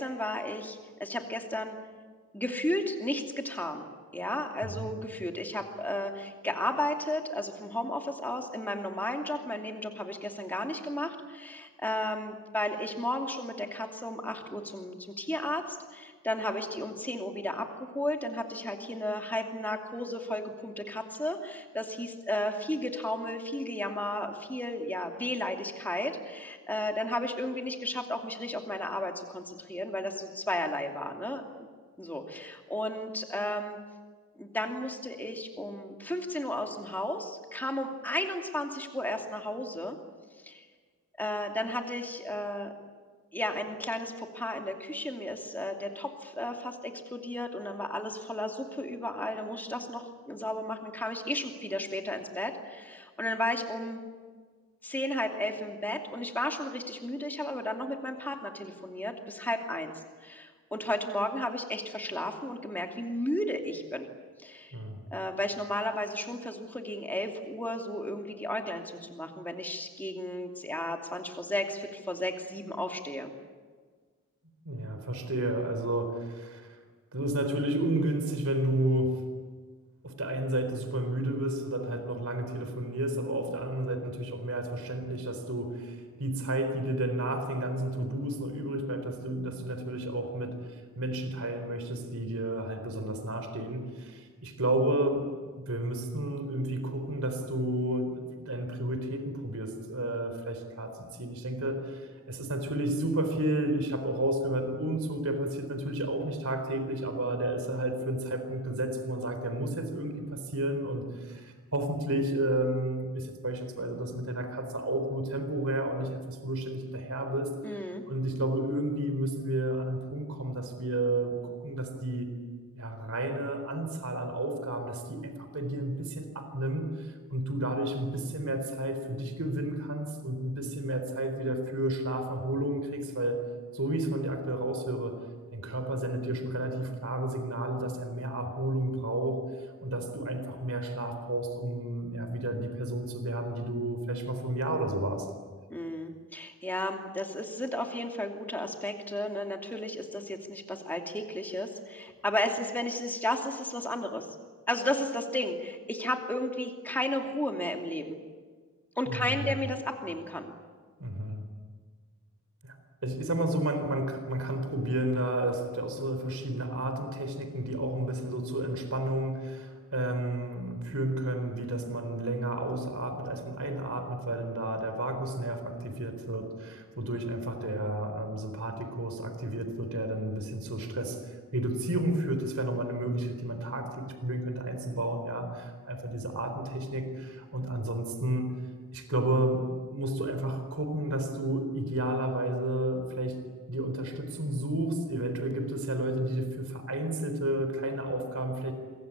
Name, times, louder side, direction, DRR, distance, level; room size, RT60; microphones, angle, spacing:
voice 1, 0.0-1.8 2.3-3.9 4.1-31.7 32.0-33.8 34.4-40.0 40.4-40.6 41.2-42.7 43.3-54.0 54.8-59.9 60.2-64.1 64.4-64.8 65.1-73.3 117.6-118.0 145.7-154.3 154.7-158.2 159.0-160.5, left 1 dB, 10° left, 3 dB, 2.7 m, -33 dB
voice 2, 4.6-4.9 64.7-65.0 74.6-76.7 77.1-79.2 80.0-90.5 91.0-95.3 95.7-117.5 118.1-122.3 122.8-133.4 133.7-135.2 135.5-139.4 139.8-145.3 159.1-159.5 161.0-161.4 162.6-162.7 163.0-188.5 188.9-189.6 189.9-193.4 193.7-198.7, right 1 dB, 75° right, 8 dB, 4.0 m, -31 dB
28.0 x 23.0 x 8.5 m, 1.5 s
head